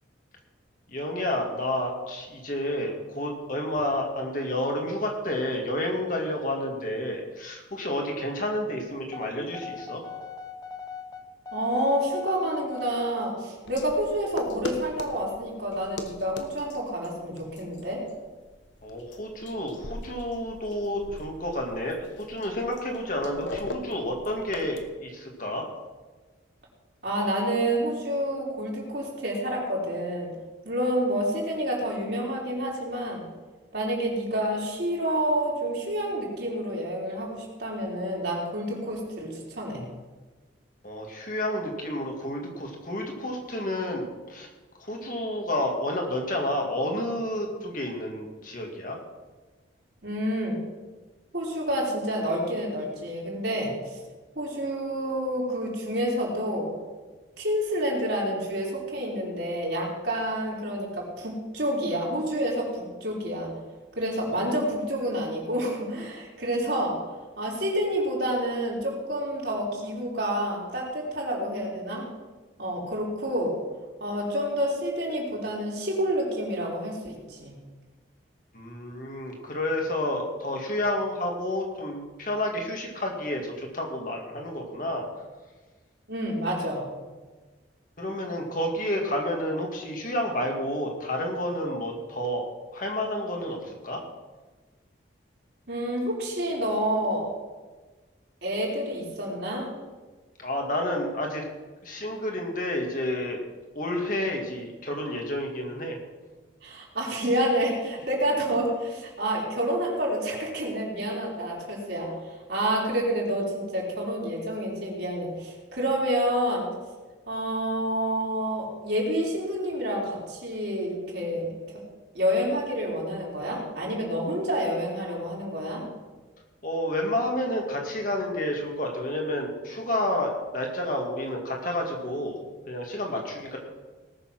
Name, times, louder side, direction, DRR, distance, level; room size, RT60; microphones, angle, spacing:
voice 1, 0.9-10.0 18.8-25.7 40.8-44.5 44.8-49.0 78.5-85.1 88.0-94.0 100.4-101.4 101.8-103.4 103.7-106.0 126.6-132.4 132.7-133.6, left 1 dB, 45° left, 1 dB, 2.2 m, -30 dB
morse-code, 9.1-13.1, left 6 dB, 20° left, 0.9 m, -39 dB
voice 2, 11.5-18.0 27.0-30.3 30.6-33.2 33.7-39.8 50.0-50.6 51.3-54.0 54.4-56.7 57.4-63.5 64.0-67.0 67.4-72.1 72.6-73.6 74.0-77.5 86.1-86.9 95.7-97.3 98.4-99.7 106.6-112.1 112.5-116.7 117.3-121.5 122.1-125.8, equal, 60° right, -3 dB, 4.0 m, -28 dB
sound 1, 13.6-24.8, left 1 dB, 75° left, 1.3 m, -41 dB
18.5 x 6.9 x 6.1 m, 1.3 s
head